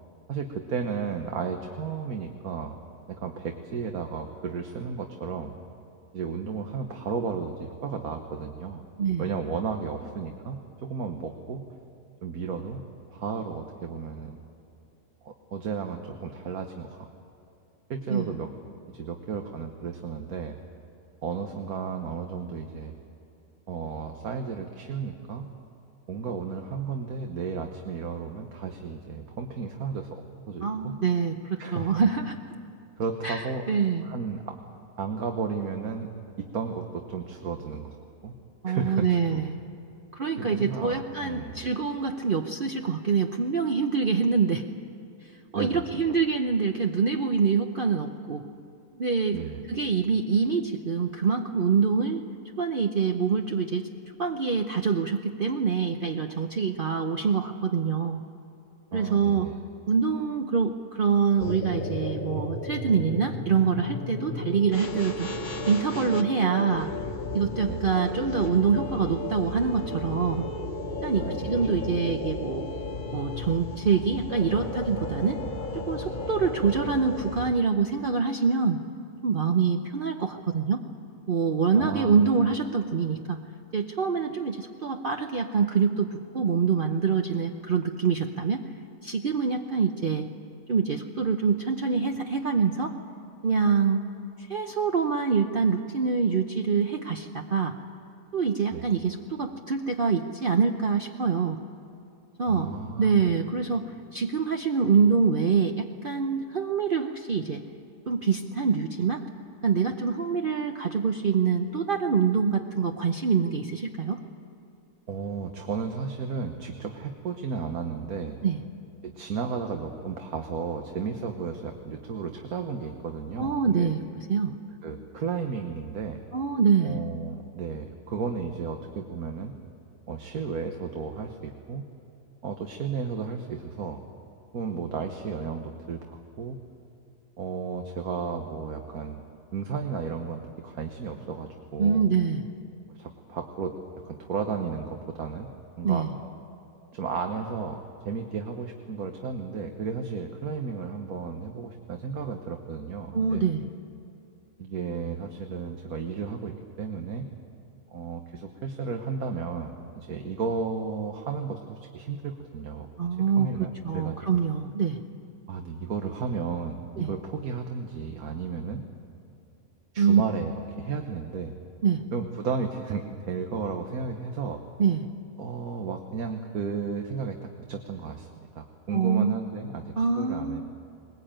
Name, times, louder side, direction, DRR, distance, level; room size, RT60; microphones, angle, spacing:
voice 1, 0.3-2.7 3.1-5.5 6.1-8.8 9.2-11.6 12.2-12.8 13.1-14.4 15.2-17.1 17.9-18.5 18.9-20.6 21.2-22.9 23.7-25.4 26.1-31.0 31.6-31.9 33.0-33.6 34.0-34.6 35.0-36.1 36.4-38.0 38.2-38.4 38.6-39.4 40.4-41.7 45.5-46.0 49.3-49.6 58.9-59.5 67.7-67.8 71.2-71.5 81.7-82.3 98.7-98.8 102.5-103.2 115.1-118.4 119.0-123.9 124.8-126.3 126.8-129.5 130.1-131.8 132.4-134.0 134.5-136.6 137.4-139.2 139.5-142.1 142.9-145.5 145.8-146.1 146.9-153.4 154.6-157.3 157.9-162.9 163.4-164.3 165.5-168.8 169.9-171.5 172.1-174.6 175.4-180.6, right 5 dB, 75° right, 4 dB, 1.6 m, -33 dB
voice 2, 30.6-32.4 33.2-34.1 38.6-39.6 40.1-44.6 45.5-48.4 49.0-49.4 49.7-52.2 52.5-53.9 54.2-58.2 58.9-59.5 59.9-65.3 65.7-66.9 67.3-70.4 71.0-72.6 73.1-75.4 75.9-78.8 79.2-80.8 81.3-83.4 83.7-88.6 89.0-90.3 90.7-92.9 93.4-94.0 94.5-97.8 98.3-101.6 102.4-102.7 103.0-107.6 108.1-109.2 109.6-114.2 118.4-118.6 123.4-124.0 124.3-124.5 126.3-127.0 141.8-142.5 145.8-146.1 153.1-153.7 163.0-163.6 163.8-165.0 167.0-167.1 170.0-170.2 171.8-172.0 174.8-175.1 178.9-179.4 180.0-180.6, right 6 dB, 45° right, 4 dB, 0.8 m, -25 dB
sound 1, 61.4-77.5, left 2 dB, 35° left, 1.2 m, -34 dB
21.0 x 21.0 x 8.9 m, 2.7 s
omnidirectional pair, 1.6 m